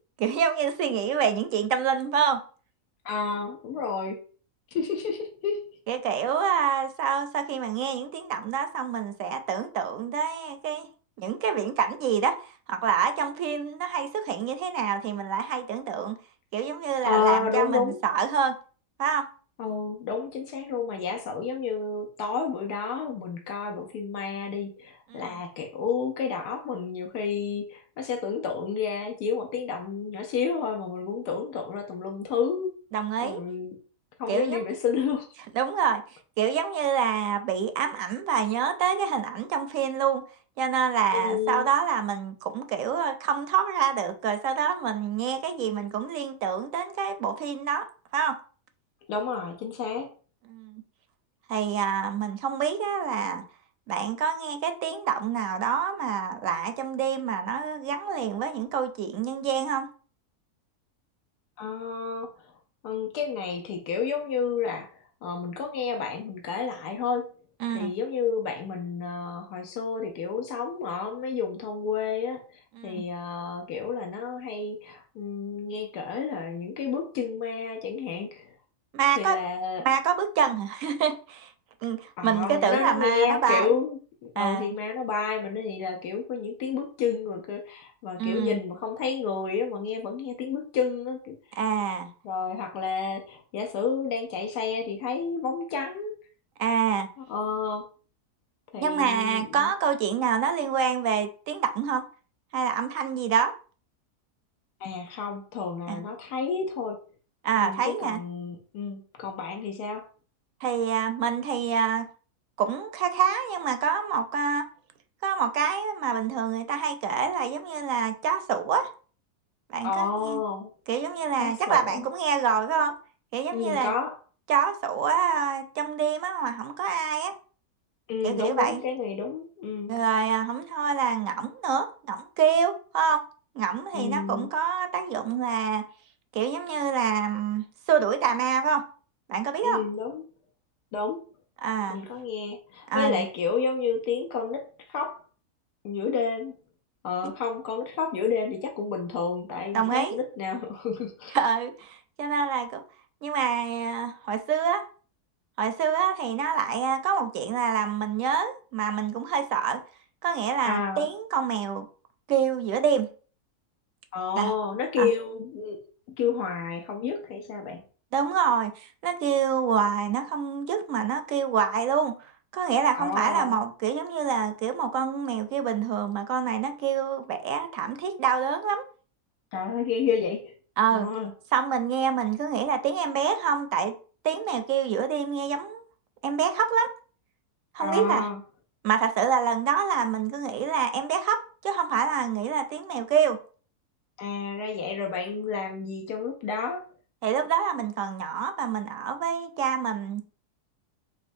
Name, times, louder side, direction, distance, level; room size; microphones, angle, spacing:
voice 1, 0.2-2.4 5.9-10.9 11.2-12.3 12.7-16.2 16.5-18.5 19.0-19.3 25.1-25.3 32.9-33.4 34.3-34.6 35.5-36.0 36.4-40.2 40.6-47.9 48.1-48.4 50.5-50.8 51.5-53.4 53.9-59.9 67.6-67.9 72.7-73.0 78.9-79.4 79.8-81.5 81.8-83.7 84.4-84.7 88.2-88.6 91.6-92.1 96.6-97.1 98.8-102.0 102.5-103.5 105.9-106.0 107.4-108.2 110.6-112.1 112.6-114.6 115.2-118.9 119.7-120.4 120.9-122.9 123.3-123.9 124.5-127.3 128.2-128.8 129.9-133.2 133.5-135.8 136.3-138.8 139.3-139.8 141.6-142.0 142.9-143.2 149.7-150.2 151.3-152.8 153.2-154.8 155.6-159.8 160.2-161.9 162.3-163.1 164.4-164.5 165.0-165.1 168.1-172.1 172.5-178.8 180.8-181.1 181.5-183.9 184.2-185.8 186.2-186.9 187.7-188.3 188.8-193.4 197.2-200.2, right 7 dB, 70° right, 0.8 m, -26 dB
voice 2, 3.0-4.2 4.7-5.6 17.0-18.0 19.6-32.7 33.2-33.8 34.2-35.3 41.1-41.7 49.1-50.1 61.6-62.3 62.8-64.9 65.2-67.3 67.7-72.4 72.8-78.5 79.2-79.8 82.2-91.4 92.2-96.1 97.3-97.9 98.7-99.7 104.8-107.0 107.5-110.1 119.8-120.7 121.4-122.0 123.5-124.1 128.1-129.9 133.9-134.5 139.6-140.2 140.9-141.2 141.9-144.6 144.9-145.2 145.8-146.5 147.0-151.4 160.6-161.1 164.1-165.8 166.2-167.8 172.9-173.6 179.5-180.5 180.9-181.3 187.8-188.4 194.2-196.9, left 6 dB, 85° left, 1.2 m, -30 dB
6.2 x 2.3 x 2.6 m
omnidirectional pair, 1.7 m